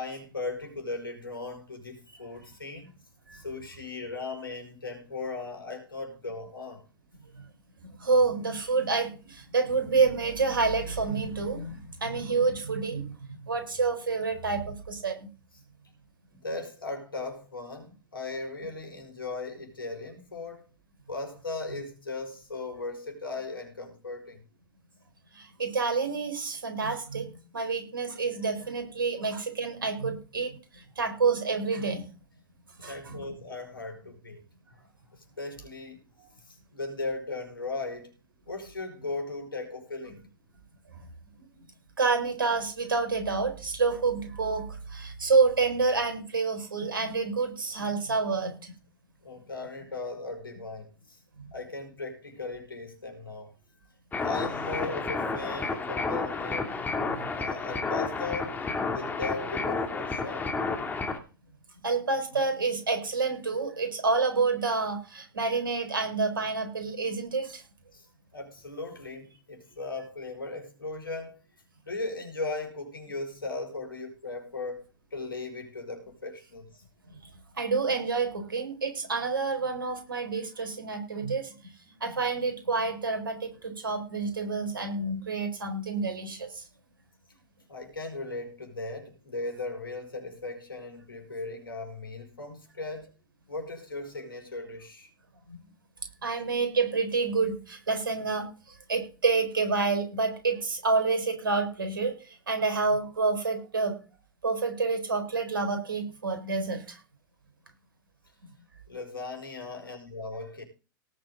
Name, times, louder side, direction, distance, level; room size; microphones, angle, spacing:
voice 1, 0.0-2.9 3.3-6.8 16.3-20.7 21.1-24.4 32.8-34.4 35.1-36.0 36.5-38.1 38.5-40.3 49.2-51.2 51.5-53.5 54.2-56.8 57.4-60.5 67.9-68.1 68.3-71.4 71.8-76.8 87.7-93.1 93.5-95.1 108.9-110.6, left 3 dB, 80° left, 5.4 m, -37 dB
voice 2, 7.8-15.3 25.3-32.1 32.8-33.2 36.2-36.3 42.0-48.7 51.4-51.5 57.1-57.3 61.8-67.6 77.6-81.6 82.0-86.6 95.5-95.6 96.2-104.0 104.4-107.0, right 4 dB, 75° right, 4.1 m, -28 dB
sound 1, 54.1-61.2, left 4 dB, 15° left, 2.8 m, -31 dB
18.5 x 7.6 x 3.9 m
figure-of-eight pair, 95°, 12 cm